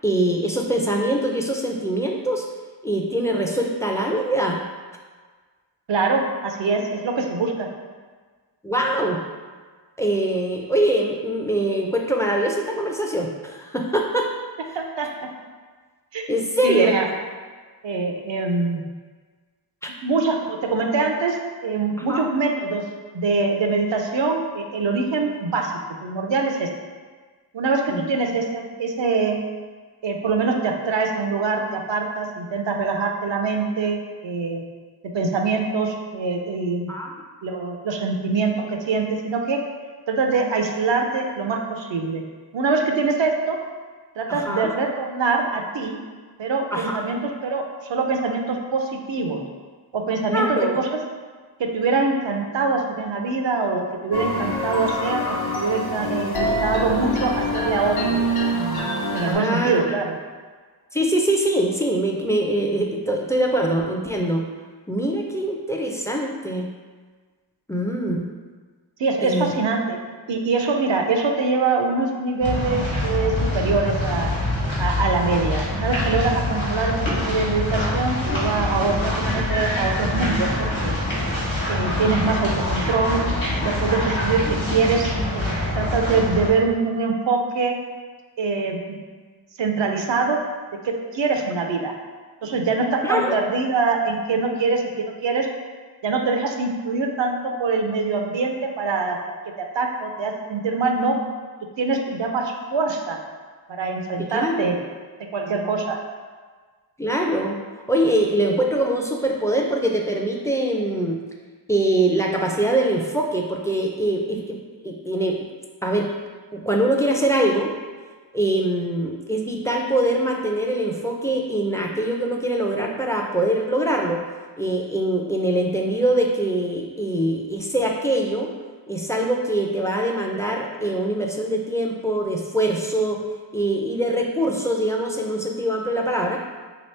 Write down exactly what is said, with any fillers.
eh, esos pensamientos y esos sentimientos, eh, tiene resuelta la vida. Claro, así es, es lo que se busca. ¡Wow! Eh, oye, me encuentro maravillosa esta conversación. ¿En serio? Sí, mira, eh, eh, muchas, te comenté antes, eh, muchos métodos de, de meditación, eh, el origen básico, primordial es este. Una vez que tú tienes ese, ese eh, por lo menos te abstraes en un lugar, te apartas, intentas relajarte la mente, eh, de pensamientos, eh, de lo, los sentimientos que sientes, sino que tratas de aislarte lo más posible. Una vez que tienes esto, tratas Ajá. de retornar a ti, pero Ajá. pensamientos, pero solo pensamientos positivos, o pensamientos Ajá. de cosas que te hubieran encantado hacer en la vida, o que te hubieran encantado hacer, o que te hubieran encantado mucho hacer de ahora. Claro. Sí, sí, sí, sí, sí, me, me, eh, estoy de acuerdo, entiendo. Mira qué interesante. Mm. Sí, es, es fascinante. Y, y eso, mira, eso te lleva a unos niveles eh, superiores a, a, a la media. Una vez que logras a controlar el tipo de meditación, te lleva a otros niveles, a otros niveles. Eh, tienes más autocontrol, las cosas que quieres, tratas de, de ver un, un enfoque eh, centralizado de qué quieres en la vida. Entonces ya no estás tan perdida en qué no quieres y qué no quieres, ya no te dejas influir tanto por el medio ambiente para que te ataque o te hace sentir mal, no, tú tienes ya más fuerza para enfrentarte de cualquier cosa. Claro. Oye, lo encuentro como un superpoder porque te permite eh, la capacidad del enfoque, porque eh, eh, tiene, a ver, cuando uno quiere hacer algo, Eh, es vital poder mantener el enfoque en aquello que uno quiere lograr para poder lograrlo, eh, en, en el entendido de que eh, ese aquello es algo que te va a demandar eh, una inversión de tiempo, de esfuerzo eh, y de recursos, digamos, en un sentido amplio de la palabra,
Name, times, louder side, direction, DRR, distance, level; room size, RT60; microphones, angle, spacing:
voice 1, 0.0-2.5 2.8-4.6 8.6-9.2 10.0-14.3 16.3-16.9 19.8-19.9 22.1-22.2 27.9-28.0 36.9-37.1 44.3-44.7 46.7-47.0 50.3-50.8 59.3-59.9 60.9-64.4 64.9-66.7 67.7-68.3 69.2-69.5 93.0-93.4 104.3-104.7 107.0-107.6 107.9-111.2 111.7-114.6 114.8-115.4 115.8-116.1 116.5-117.7 118.3-124.2 124.6-128.5 128.9-133.2 133.5-136.4, right 1 dB, 5° left, 0 dB, 0.4 m, -23 dB
voice 2, 5.9-7.7 14.7-15.1 16.1-16.2 16.6-17.1 17.8-18.8 20.0-21.4 21.6-22.8 23.1-25.7 26.0-26.7 27.5-29.4 30.0-34.6 35.1-36.9 37.4-39.6 40.1-42.2 42.5-43.6 44.2-46.0 46.4-47.6 47.9-49.4 49.9-51.0 51.6-58.2 58.5-58.8 59.1-60.2 69.0-70.0 70.3-74.3 74.8-76.9 77.3-80.9 81.7-83.2 83.6-87.7 88.4-89.0 89.6-90.4 90.8-91.9 92.4-95.5 96.0-99.2 99.7-101.2 101.8-103.2 103.7-104.8 105.2-106.0, right 4 dB, 70° right, 2 dB, 0.5 m, -23 dB
sound 1, 54.1-59.3, equal, 55° left, 0.7 m, -25 dB
sound 2, 72.4-86.5, left 1 dB, 90° left, 1.1 m, -25 dB
2.9 x 2.9 x 3.2 m, 1.4 s
wide cardioid pair, 40°, 46 cm